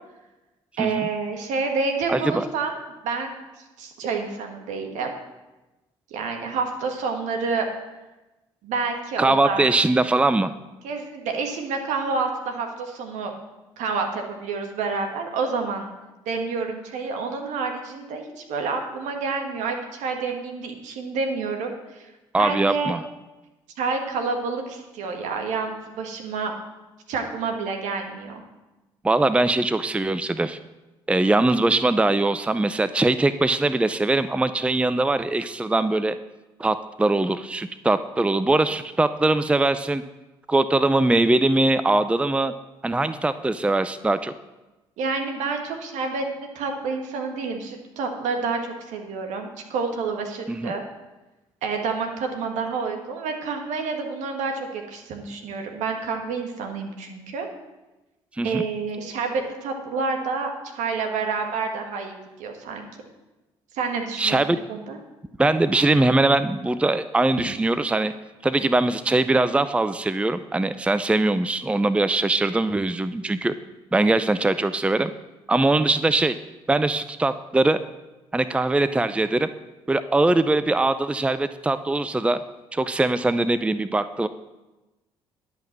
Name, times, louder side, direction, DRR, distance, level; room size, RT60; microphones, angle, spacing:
voice 1, 0.8-2.7 3.0-5.1 6.1-7.7 8.6-9.6 10.8-13.3 13.8-15.9 16.3-22.1 22.4-22.9 23.8-26.5 27.1-28.4 45.0-50.8 51.6-57.5 58.4-62.9 63.7-65.0, right 4 dB, 70° right, 3 dB, 1.8 m, -28 dB
voice 2, 2.1-2.4 9.2-10.5 22.3-23.0 29.0-30.6 31.1-36.1 36.6-40.0 40.5-42.5 42.8-44.3 50.5-50.7 58.4-58.6 64.2-64.6 65.4-68.1 68.4-73.5 73.9-75.1 75.5-76.3 76.7-77.8 78.3-79.5 79.9-82.4 82.7-84.3, right 2 dB, 10° right, 13 dB, 0.5 m, -21 dB
10.5 x 5.6 x 7.4 m, 1.1 s
hypercardioid pair, 55°, 13 cm